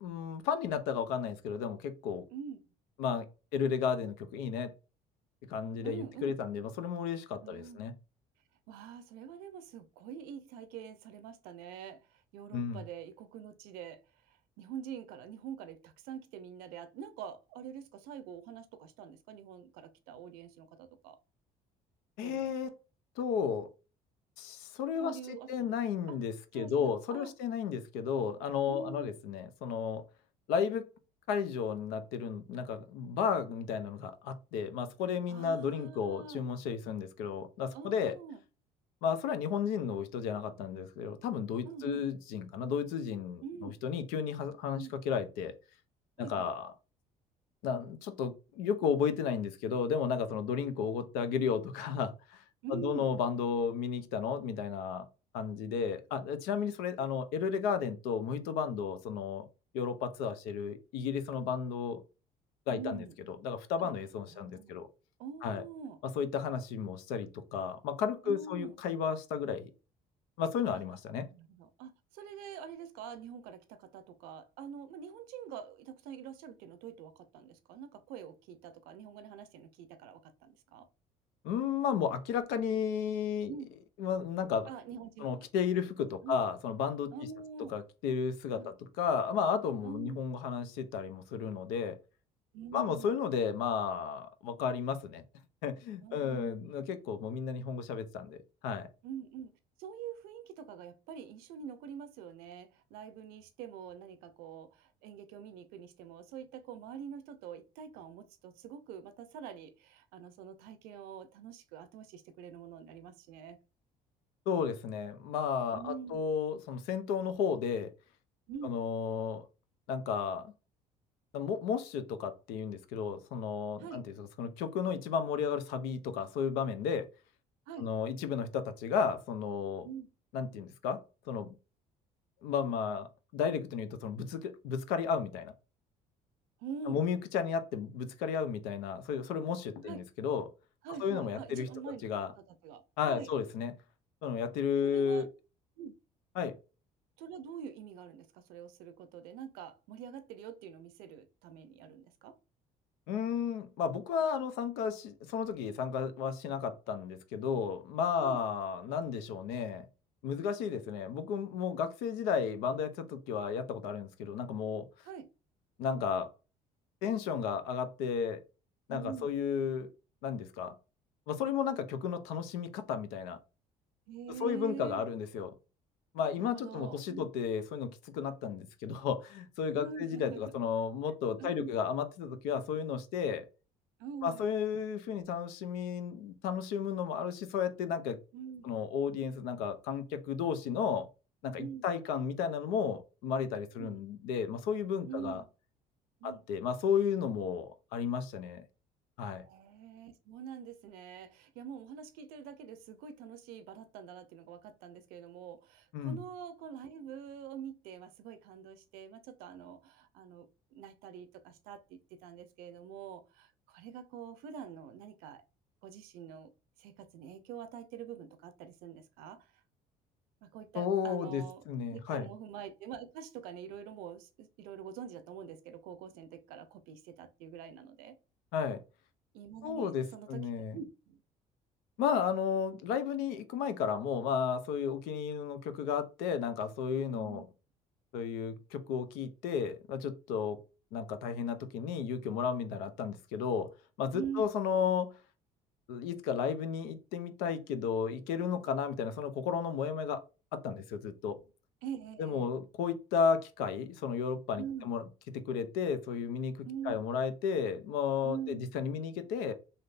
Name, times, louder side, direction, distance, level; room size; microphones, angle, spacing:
voice 1, 0.0-2.2 3.0-3.3 3.5-4.7 5.5-7.9 12.5-12.8 22.2-22.7 23.2-23.7 24.4-30.0 30.5-30.8 31.3-38.1 39.0-45.5 46.2-46.7 47.6-52.4 52.7-55.1 55.3-59.5 59.7-62.0 62.7-63.0 63.4-64.9 65.4-65.6 66.2-69.7 70.4-71.3 81.4-83.5 84.0-84.7 85.2-87.1 87.7-92.0 92.7-95.2 95.6-98.9 114.5-117.9 118.6-119.4 119.9-120.5 121.3-127.0 127.8-129.9 130.3-131.5 132.4-135.5 136.9-140.5 141.0-141.7 142.0-142.3 143.0-143.7 144.2-145.3 146.4-146.6 153.1-159.9 160.2-164.9 165.8-166.3 167.0-168.4 168.9-169.9 170.2-170.8 171.3-173.4 174.4-175.5 176.1-183.5 184.2-188.2 188.6-191.1 191.4-195.4 196.2-198.6 199.2-199.4 205.9-206.2 220.7-222.3 228.5-228.8 229.6-230.8 232.0-237.5 238.1-240.6 240.9-243.7 244.0-245.2 245.9-250.2 250.5-251.4 252.2-255.0 255.3-259.5, left 7 dB, 90° left, 0.6 m, -33 dB
voice 2, 2.3-2.6 5.8-6.4 7.4-7.9 8.7-14.0 14.6-21.2 22.2-22.5 24.9-25.8 26.1-26.2 26.5-27.3 28.7-29.1 35.3-36.4 37.7-38.4 41.7-42.0 43.4-43.8 44.7-44.9 46.2-46.5 52.6-53.1 55.7-56.0 62.7-63.1 63.8-63.9 64.3-64.8 65.2-66.0 68.2-68.8 70.7-70.8 71.3-80.9 83.5-83.7 84.7-85.3 86.2-86.4 87.1-87.8 88.5-88.7 89.8-90.2 92.5-93.2 96.0-96.5 99.0-113.6 115.7-116.2 118.5-118.7 123.8-124.0 127.7-127.9 129.8-130.1 136.6-137.1 139.8-140.0 140.8-142.1 142.4-143.3 144.8-145.3 145.8-145.9 147.2-152.3 158.2-158.4 165.1-165.3 168.9-169.8 174.1-175.0 176.2-177.3 179.7-180.5 181.4-181.8 184.0-184.5 188.3-188.7 191.6-191.9 193.8-194.0 195.1-195.5 196.2-196.4 199.4-215.4 215.8-216.5 216.8-219.4 220.4-221.6 221.9-228.2 229.3-230.4 230.7-231.2 237.1-237.4 244.1-244.5 251.8-252.5 254.6-255.0 256.6-257.0 258.2-258.7, right 8 dB, 90° right, 0.6 m, -45 dB
3.4 x 2.6 x 2.5 m
cardioid pair, 105°, 15 cm